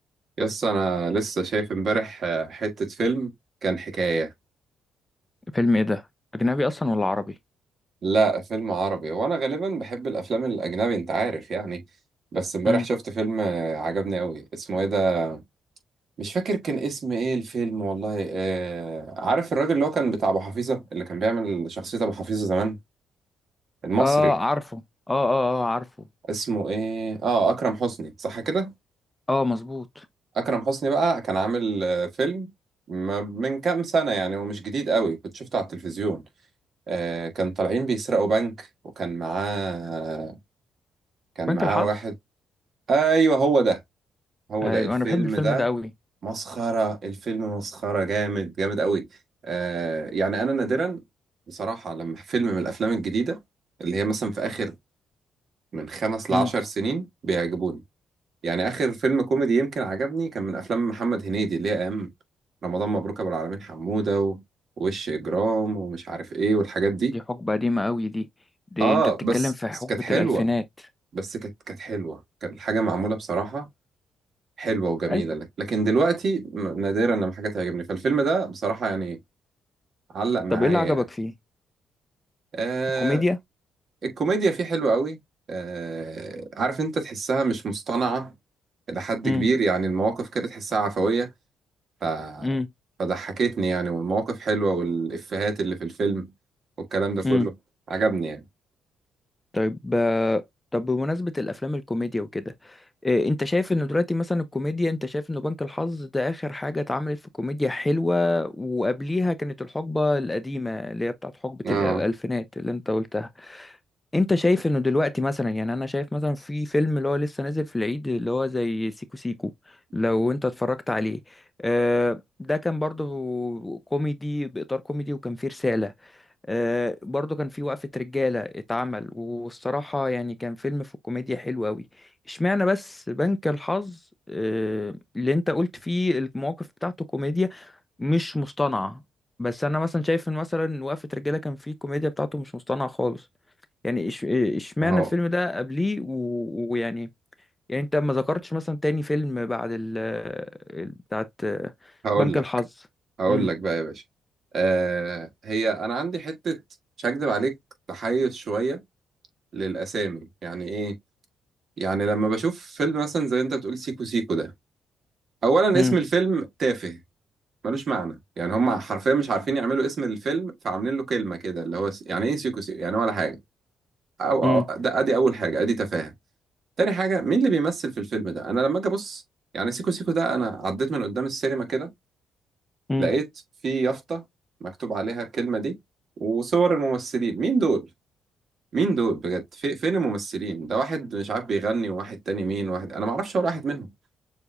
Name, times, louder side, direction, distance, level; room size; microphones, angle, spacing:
voice 1, 0.4-3.3 3.6-4.3 8.0-11.8 12.3-15.4 16.2-22.8 23.8-24.3 26.3-28.7 30.3-32.5 32.9-36.2 36.9-38.7 39.0-40.4 41.4-42.1 42.9-43.8 44.5-45.7 46.2-49.0 49.4-51.0 51.5-53.4 53.8-54.7 55.7-57.8 58.4-62.1 62.6-64.4 64.8-67.2 68.8-69.5 69.9-70.5 71.1-73.7 74.6-79.2 80.1-81.0 82.5-83.2 84.0-85.2 85.5-88.3 88.9-91.3 92.0-92.5 93.0-96.3 96.8-97.5 97.9-98.4 111.6-112.0 144.8-145.1 152.0-152.4 153.2-154.0 154.5-156.6 157.0-157.5 157.9-158.8 159.5-161.0 161.8-164.5 165.4-167.0 167.6-173.4 174.2-176.1 176.8-179.2 179.5-181.9 183.0-183.3 183.6-184.2 184.6-185.8 186.2-187.9 188.7-193.9, right 4 dB, 50° right, 1.6 m, -26 dB
voice 2, 5.5-6.0 6.3-7.3 12.7-12.8 24.0-25.9 29.3-30.0 41.5-41.9 44.6-45.9 56.3-56.5 67.1-68.3 68.7-69.0 69.3-70.6 75.1-75.3 80.5-81.3 83.0-83.4 89.2-89.5 92.4-92.7 97.2-97.5 99.5-100.5 100.7-113.8 114.1-119.5 119.9-126.1 126.5-131.8 132.3-134.0 134.3-137.7 138.0-139.0 139.4-143.2 143.8-147.1 147.7-151.7 152.2-152.6 153.3-153.5 165.7-165.9 174.4-174.6 182.9-183.1, left 2 dB, 15° left, 0.7 m, -26 dB
6.8 x 2.6 x 2.2 m
cardioid pair, 90°, 0 cm